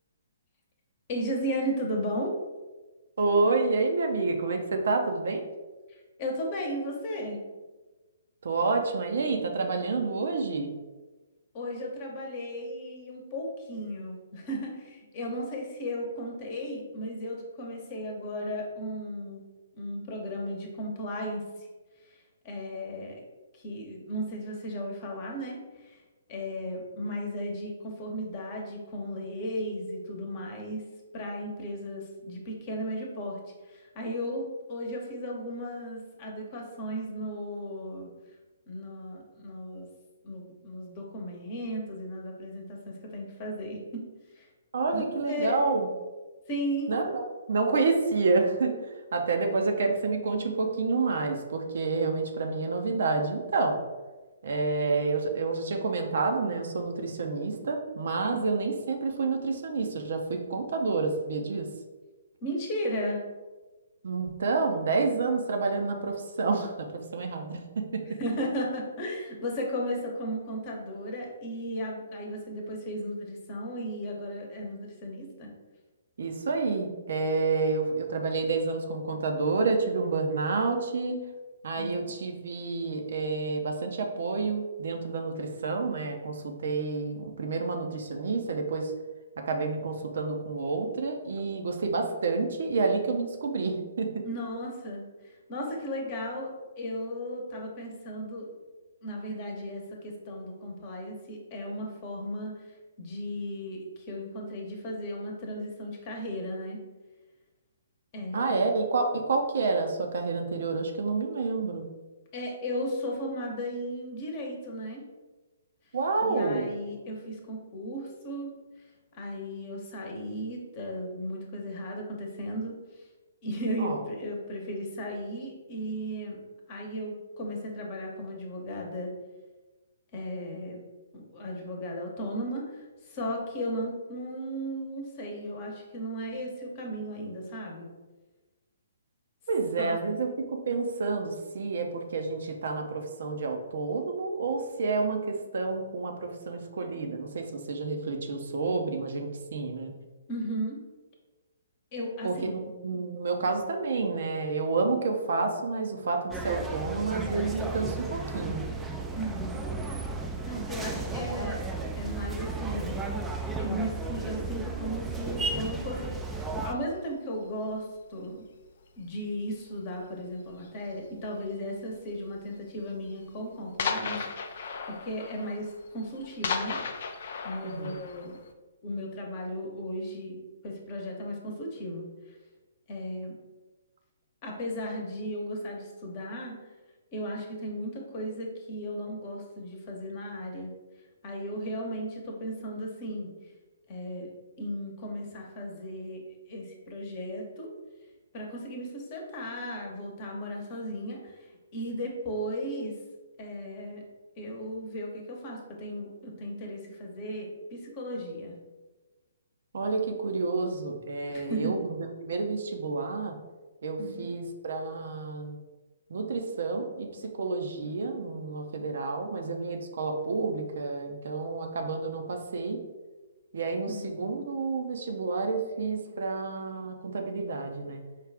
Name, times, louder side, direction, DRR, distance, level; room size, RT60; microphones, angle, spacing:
voice 1, 1.1-2.3 6.2-7.4 11.5-19.5 19.8-21.5 22.1-23.2 23.5-26.0 26.3-30.8 31.1-38.1 38.7-39.9 40.2-44.0 44.3-44.5 44.9-45.7 46.5-47.0 58.3-58.5 62.4-63.2 68.2-75.5 81.8-82.1 94.2-98.5 99.0-102.5 103.0-106.8 108.1-108.5 112.3-115.0 116.2-118.5 119.1-123.1 123.4-126.4 126.7-129.1 130.1-130.8 131.1-137.9 139.8-139.9 150.3-150.8 151.9-152.5 159.1-159.6 160.4-161.7 162.0-163.0 163.6-167.8 168.1-168.5 169.0-176.8 177.4-178.4 178.8-182.1 182.9-183.3 184.4-186.5 187.1-190.7 191.2-193.3 193.9-194.3 194.6-196.2 196.5-197.7 198.3-203.0 203.4-204.0 204.4-208.6 211.3-211.7 214.0-214.2 223.9-224.0, equal, 40° left, 1 dB, 0.9 m, -35 dB
voice 2, 3.2-5.5 8.4-10.7 44.7-45.9 46.9-53.8 54.4-61.7 64.0-68.2 76.2-81.2 81.6-88.9 89.4-94.2 108.3-111.9 115.9-116.7 123.8-124.0 139.5-149.9 152.2-158.6 177.6-178.0 209.7-212.0 212.2-213.4 213.8-215.6 216.1-222.8 223.5-228.0, right 3 dB, 65° right, 4 dB, 0.6 m, -29 dB
sound 1, 156.3-166.7, right 3 dB, 10° right, 0.4 m, -34 dB
sound 2, 166.2-166.4 167.1-167.6 167.8-168.3 168.6-168.9 169.3-169.4 169.7-169.8 170.6-171.0 171.9-172.0 172.3-172.4 172.8-172.9 173.2-173.3 173.8-178.5, left 5 dB, 55° left, 0.4 m, -35 dB
4.9 x 2.4 x 3.4 m, 1.2 s
figure-of-eight pair, 130°, 0 cm